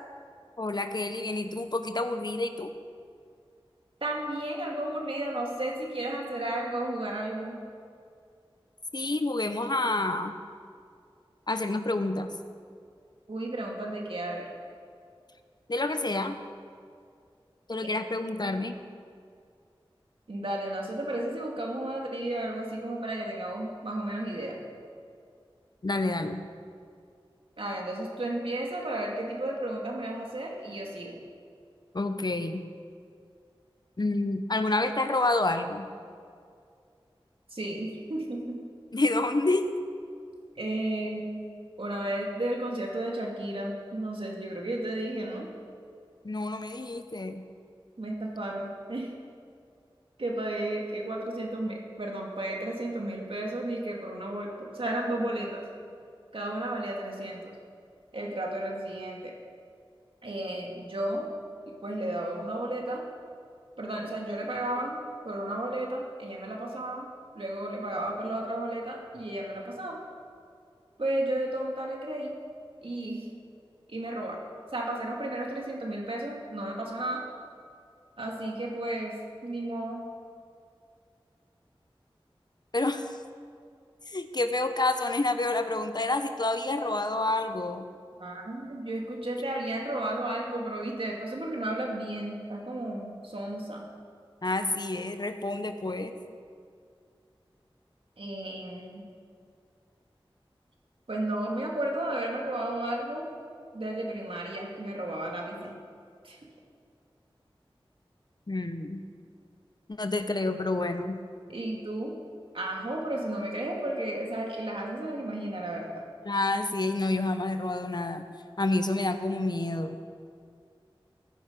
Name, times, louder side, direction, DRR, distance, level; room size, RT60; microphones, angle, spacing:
voice 1, 0.6-2.7 8.9-10.4 11.5-12.3 15.7-16.4 17.7-18.8 25.8-26.4 31.9-32.6 34.0-35.9 38.9-39.7 46.2-47.4 82.7-83.2 84.1-87.9 94.4-96.1 108.5-109.0 109.9-111.2 116.3-118.3 118.6-120.0, left 2 dB, 50° left, 8 dB, 0.8 m, -28 dB
voice 2, 4.0-7.6 13.3-14.5 20.3-24.6 27.6-31.2 37.5-38.6 40.6-41.3 41.8-45.5 48.0-49.1 50.2-55.6 56.3-57.6 58.1-59.3 60.2-61.3 61.8-63.0 63.8-65.0 65.2-67.1 67.3-70.0 71.0-72.4 72.8-73.3 73.9-74.4 74.7-77.2 78.2-79.1 79.4-80.0 88.2-93.9 98.2-99.0 101.1-103.3 103.7-105.7 106.2-106.4 111.5-112.1 112.5-116.0, right 1 dB, 70° right, -1 dB, 2.2 m, -33 dB
14.5 x 9.6 x 5.2 m, 2.3 s
wide cardioid pair, 45°, 9 cm